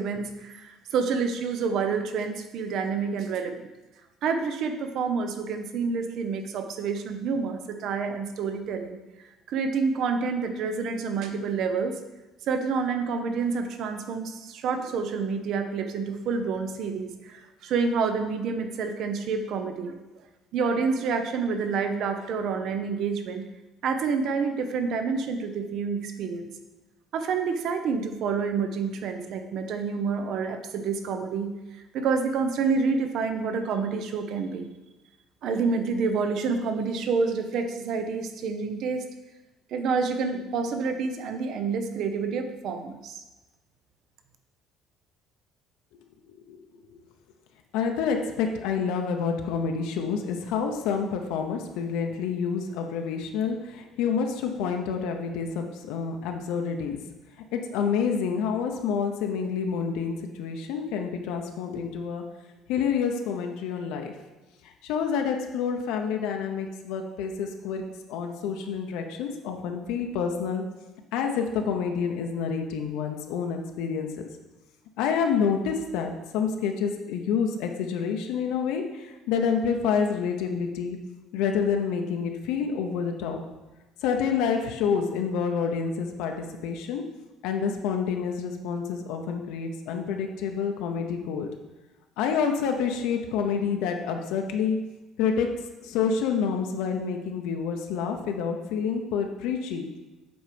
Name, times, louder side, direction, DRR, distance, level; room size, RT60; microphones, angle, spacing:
voice 1, 0.0-3.6 4.2-9.0 9.5-12.0 12.5-19.9 20.5-23.4 23.8-26.5 27.1-31.6 31.9-34.7 35.4-39.0 39.7-43.2, right 5 dB, 55° right, 7 dB, 0.7 m, -28 dB
voice 2, 47.7-57.0 57.5-62.2 62.7-64.1 64.6-67.8 68.1-70.6 71.1-74.1 75.0-81.0 81.3-83.4 84.0-87.0 87.4-91.5 92.2-94.8 95.2-95.5 95.8-99.8, left 6 dB, 85° left, 3 dB, 0.8 m, -28 dB
7.8 x 4.5 x 5.1 m, 1.1 s
cardioid pair, 160°, 0 cm